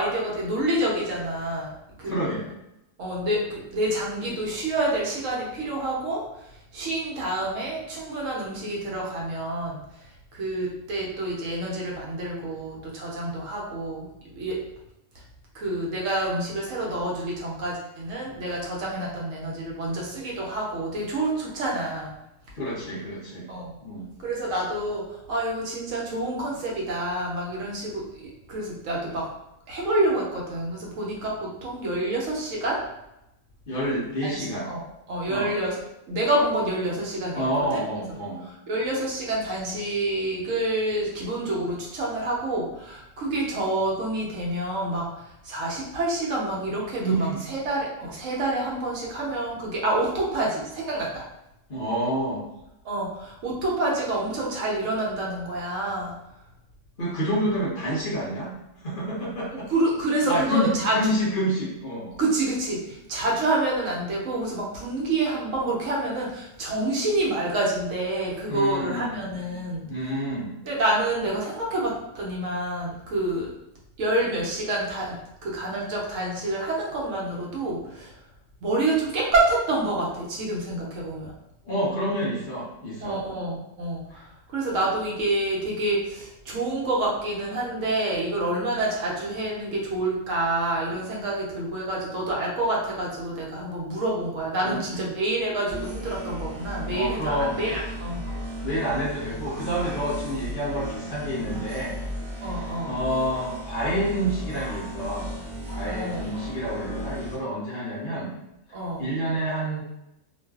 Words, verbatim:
아이디어가 되게 논리적이잖아. 그, 그러게. 어, 내, 내 장기도 쉬어야 될 시간이 필요하고 쉰 다음에 충분한 음식이 들어가면 그때 또 이제 에너지를 만들고 또 저장도 하고 그 내가 음식을 새로 넣어주기 전까지는 내가 저장해놨던 에너지를 먼저 쓰기도 하고 되게 좋, 좋잖아. 그렇지, 그렇지. 어. 음. 그래서 나도 아 이거 진짜 좋은 컨셉이다 막 이런 식으로 그래서 나도 막 해보려고 했거든. 그래서 보니까 보통 열여섯 시간? 열네 시간. 어, 어 열여섯 어. 내가 본 건 열여섯 시간이었거든. 어, 어, 그래서 어. 열여섯 시간 단식을 기본적으로 추천을 하고 그게 적응이 되면 막 사십팔 시간 막 이렇게도 음. 막 세 달에 어, 세 달에 한 번씩 하면 그게 아 오토파지 생각났다. 어. 어 오토파지가 엄청 잘 일어난다는 거야. 그, 그 정도 되면 단식 아니야? 그, 그래서 아, 그거는 자주 금식 금식. 어. 그치 그치. 자주 하면은 안 되고 그래서 막 분기에 한 번 그렇게 하면은 정신이 맑아진대 그거를 음. 하면은. 음. 근데 나는 내가 생각해봤더니만 그 열 몇 시간 단 그 간헐적 단식을 하는 것만으로도 머리가 좀 깨끗했던 것 같아 지금 생각해보면. 어 그런 면 있어 있어. 어, 어, 어. 그래서 나도 이게 되게 좋은 것 같기는 한데 이걸 얼마나 자주 하는 게 좋을까 이런 생각이 들고 해가지고 너도 알 것 같아가지고 내가 한번 물어본 거야. 나는 진짜 매일 해가지고 힘들었던 거구나. 매일 어, 다 매일 어. 매일 안 해도 되고 그 다음에 너 지금 얘기한 거랑 비슷한 게 있는데 어, 어. 어 과일 음식이라는 게 있어. 과일 음식이라고 해야 되나? 이걸 언제 하냐면 어. 일 년에 한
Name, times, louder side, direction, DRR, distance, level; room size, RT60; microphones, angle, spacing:
voice 1, 0.0-1.7 2.0-2.1 3.0-6.2 6.7-9.8 10.3-14.1 14.4-14.6 15.5-22.1 23.5-23.7 24.2-29.3 29.7-32.8 34.2-34.8 35.1-35.7 36.1-37.8 38.4-51.2 52.8-56.1 59.5-61.0 62.2-69.8 70.6-73.5 74.0-75.1 75.4-78.1 78.6-81.3 83.0-98.3 102.4-103.0 105.9-106.3 108.7-109.1, right 2 dB, 75° right, -3 dB, 1.1 m, -28 dB
voice 2, 2.0-2.5 22.6-23.5 23.8-24.1 33.7-34.7 35.3-35.5 37.3-38.4 47.0-47.4 51.7-52.4 57.0-58.5 58.8-59.7 60.3-62.1 68.5-69.2 69.8-70.5 81.6-83.2 84.1-84.2 94.6-95.0 96.9-97.6 98.6-102.0 102.3-105.3 105.7-108.3 109.0-109.8, equal, 50° left, -7 dB, 0.7 m, -28 dB
sound 1, 95.7-107.4, equal, 40° right, 0.8 m, -35 dB
2.5 x 2.3 x 2.3 m, 0.86 s
omnidirectional pair, 1.4 m